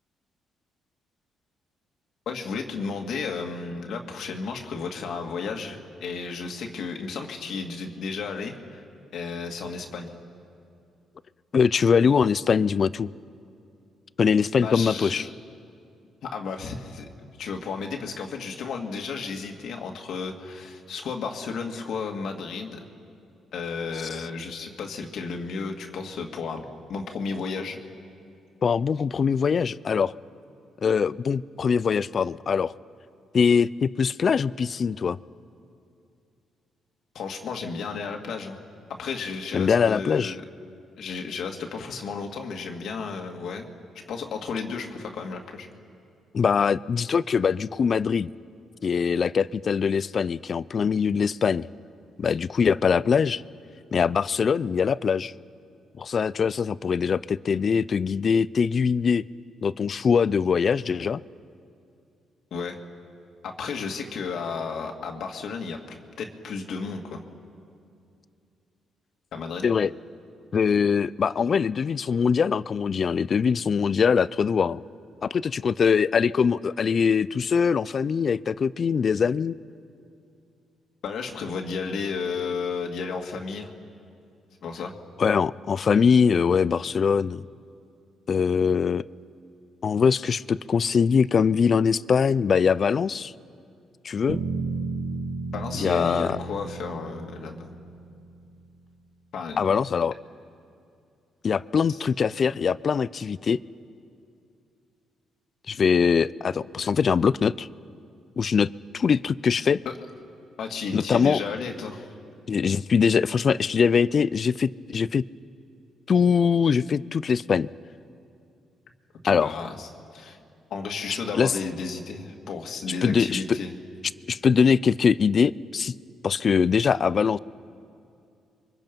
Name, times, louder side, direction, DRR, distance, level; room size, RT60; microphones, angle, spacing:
voice 1, 2.3-8.8 9.1-10.1 14.6-15.3 16.2-17.1 17.4-22.8 23.5-27.8 37.1-38.6 38.9-40.4 41.0-43.7 44.1-45.7 62.5-62.8 63.4-67.2 69.3-69.7 81.0-83.7 84.6-84.9 95.5-97.7 99.3-99.6 101.9-102.0 109.9-110.0 110.6-112.1 119.2-120.4 120.7-123.8, left 5 dB, 70° left, 3 dB, 2.1 m, -33 dB
voice 2, 11.5-13.1 14.2-15.2 28.6-30.1 30.8-32.7 33.3-35.2 39.5-40.3 46.3-48.3 48.8-51.7 52.2-53.4 53.9-55.3 56.0-59.2 59.6-61.2 69.6-69.9 70.5-74.8 75.2-79.5 85.2-87.4 88.3-89.0 89.8-93.3 94.0-94.4 95.8-96.4 99.6-100.1 101.4-103.6 105.7-107.7 108.4-108.7 108.9-109.8 110.9-111.4 112.5-115.2 116.1-117.7 119.3-119.5 121.4-121.5 123.0-123.4 124.3-125.9 126.2-127.4, left 6 dB, 45° left, 19 dB, 0.5 m, -22 dB
sound 1, 94.3-98.3, right 4 dB, 75° right, 1.7 m, -33 dB
30.0 x 23.5 x 5.3 m, 2.5 s
cardioid pair, 90°, 0 cm